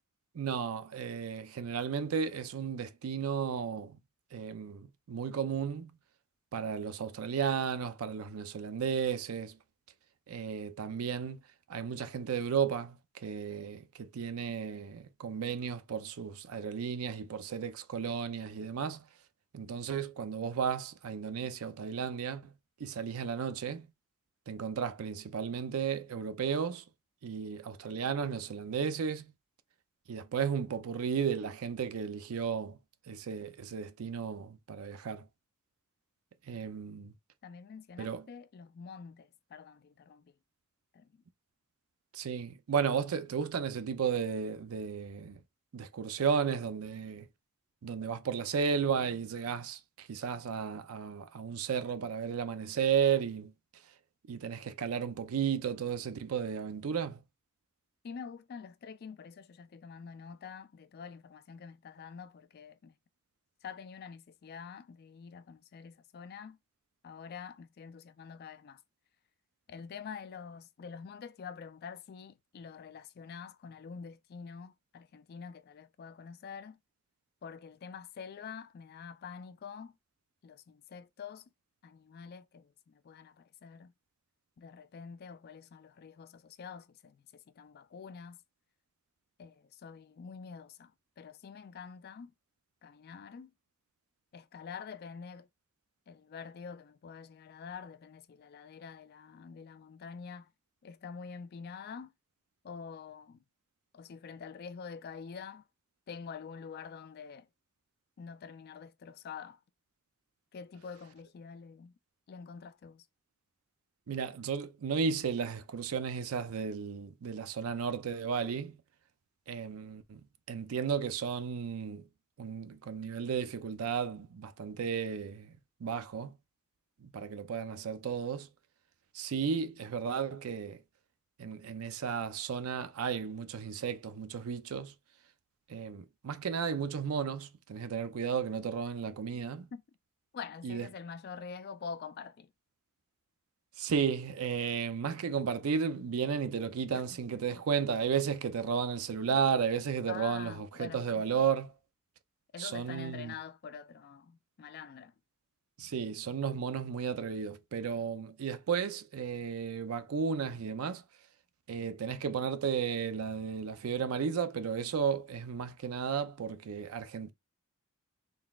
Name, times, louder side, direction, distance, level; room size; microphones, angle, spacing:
voice 1, 0.3-4.0 4.3-5.9 6.5-9.6 10.3-11.4 11.7-19.1 19.5-22.5 22.8-23.9 24.5-26.8 27.2-29.3 30.1-32.8 33.1-35.3 36.5-37.1 38.0-38.3 42.1-45.4 45.7-47.3 47.8-53.5 54.3-57.2 114.1-118.8 119.5-120.2 120.5-122.1 122.4-125.5 125.8-126.4 127.0-128.5 129.1-130.8 131.4-134.9 135.7-139.7 140.6-140.9 143.8-151.7 152.6-153.3 155.8-161.0 161.7-167.3, right 7 dB, 80° right, 0.4 m, -34 dB
voice 2, 37.4-40.3 40.9-41.2 58.0-62.9 63.6-66.6 67.0-68.8 69.7-76.8 77.4-80.0 80.4-81.5 81.8-83.9 84.6-88.4 89.4-92.3 92.8-93.5 94.3-95.5 96.1-100.5 100.8-102.1 102.6-103.4 103.9-105.7 106.1-107.5 108.2-109.6 110.5-111.9 112.3-113.1 139.7-139.8 140.3-142.5 146.9-147.0 147.3-147.6 150.1-151.2 152.5-155.1, left 6 dB, 45° left, 0.3 m, -46 dB
3.8 x 3.5 x 2.3 m
head